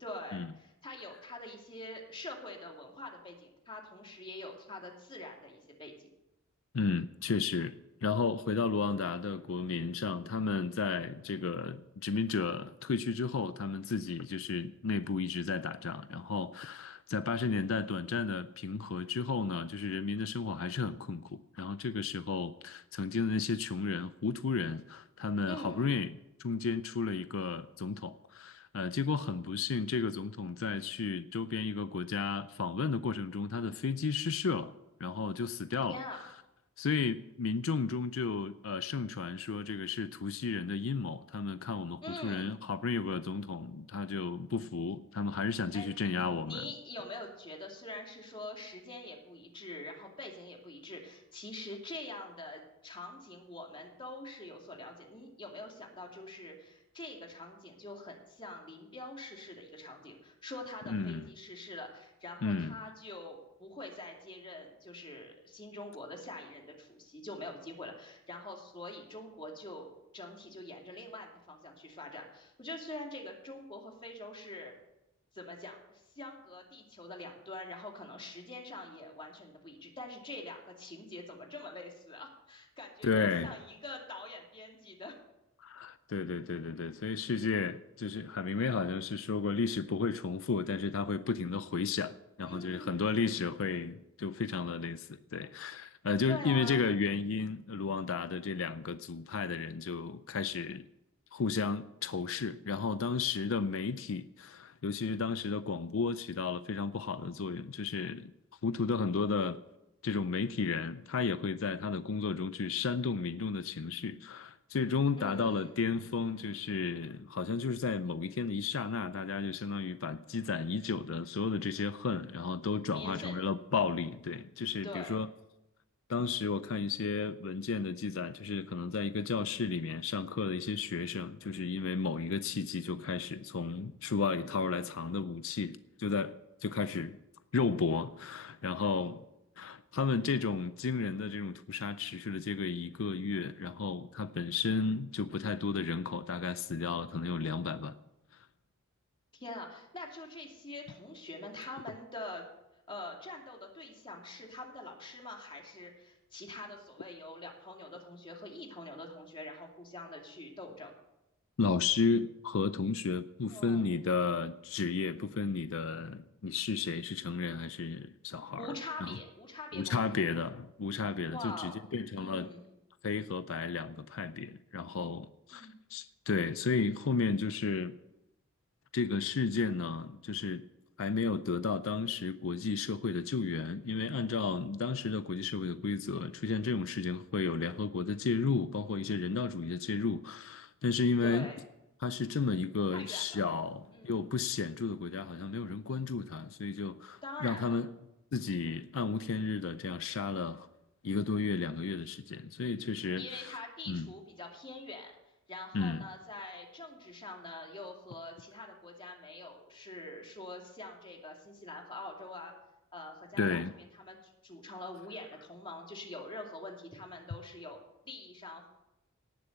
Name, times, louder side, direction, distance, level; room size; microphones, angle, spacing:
voice 1, 0.0-6.1 25.5-25.9 35.9-36.3 42.0-42.5 45.7-45.9 46.1-74.8 75.3-85.2 92.5-93.4 96.3-96.9 115.2-115.7 122.9-123.3 124.8-125.2 149.3-152.4 152.9-160.9 163.4-163.8 164.3-164.4 168.6-170.2 171.3-171.8 172.2-172.6 175.5-175.7 191.2-191.6 192.9-193.4 193.9-194.2 197.2-197.8 203.2-205.1 205.5-212.5 212.9-213.6 213.9-214.2 214.4-217.8 218.0-218.7, left 2 dB, 25° left, 2.5 m, -45 dB
voice 2, 6.7-7.7 8.0-21.3 21.5-26.2 26.4-34.7 35.0-36.0 36.8-46.7 60.9-61.3 62.4-62.8 83.0-83.6 85.6-100.9 101.3-108.3 108.6-109.6 110.0-125.3 126.1-136.3 136.6-137.2 137.5-139.2 139.6-148.0 161.6-168.7 169.0-169.2 169.7-172.5 173.0-178.0 178.9-180.6 181.0-191.5 192.0-197.9 198.3-200.7 201.0-203.6 203.9-204.1 205.7-206.1 213.4-213.7, left 5 dB, 80° left, 0.5 m, -33 dB
18.0 x 6.9 x 8.0 m
head